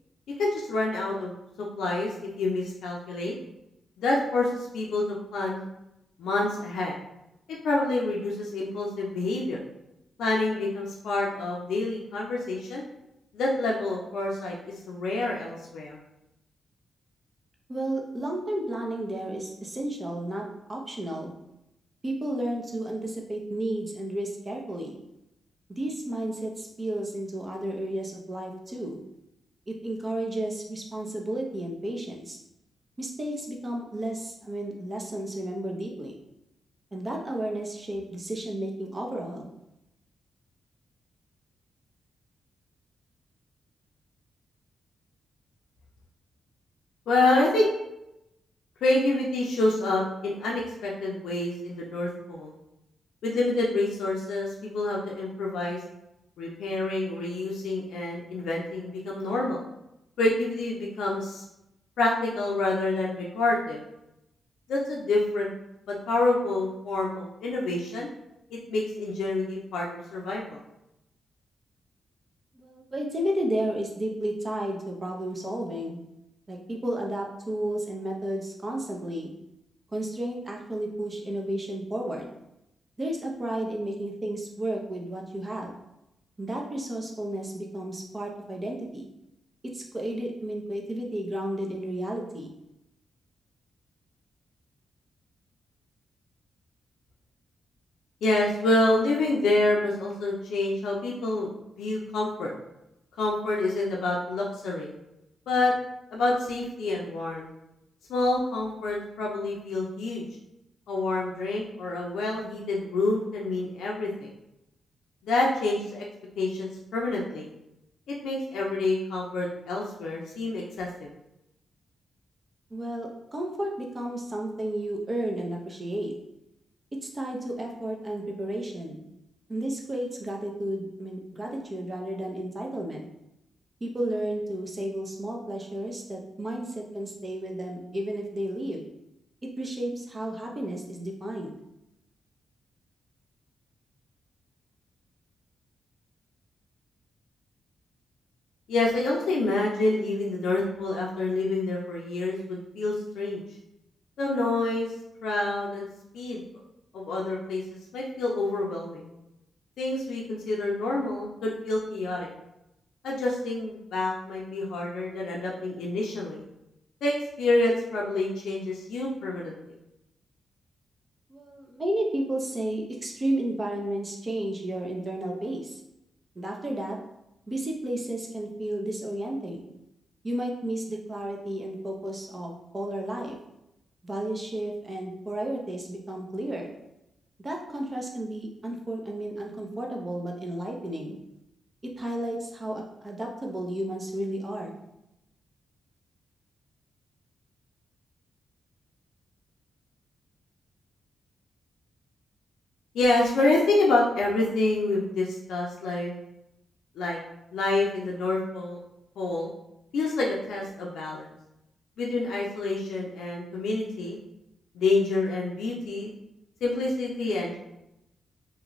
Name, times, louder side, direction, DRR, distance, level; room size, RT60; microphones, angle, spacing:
voice 1, 0.4-2.1 2.4-3.3 4.0-5.6 6.2-6.9 7.6-9.6 10.2-12.8 13.3-16.0 47.1-47.6 48.8-52.5 53.2-55.8 56.4-59.6 60.2-61.4 62.0-63.8 64.7-65.5 65.9-68.1 68.5-70.6 98.2-101.5 101.8-102.5 103.2-104.9 105.5-105.7 106.1-107.5 108.1-110.3 110.9-114.3 115.2-116.0 116.4-117.5 118.1-121.1 148.7-153.4 154.2-154.9 155.2-155.9 156.1-156.4 156.9-157.6 157.9-159.0 159.8-162.3 163.0-166.4 167.0-169.5 202.9-206.1 207.0-207.2 207.5-208.8 209.2-209.5 209.9-211.3 212.0-214.2 214.7-216.1 216.6-217.6, left 2 dB, 85° left, -2 dB, 0.4 m, -27 dB
voice 2, 17.7-21.3 22.0-25.0 25.7-29.0 29.7-32.4 33.0-36.2 36.9-39.5 72.5-76.0 76.5-79.3 79.9-82.3 83.0-85.8 86.4-89.1 89.6-92.5 122.7-126.1 127.0-129.0 129.5-133.1 133.8-138.8 139.4-141.6 171.3-175.8 176.4-177.0 177.5-179.6 180.2-183.4 184.0-186.7 187.4-191.2 191.8-194.8, right 1 dB, 35° right, 0 dB, 0.7 m, -32 dB
2.6 x 2.4 x 3.0 m, 0.87 s
cardioid pair, 65°, 0 cm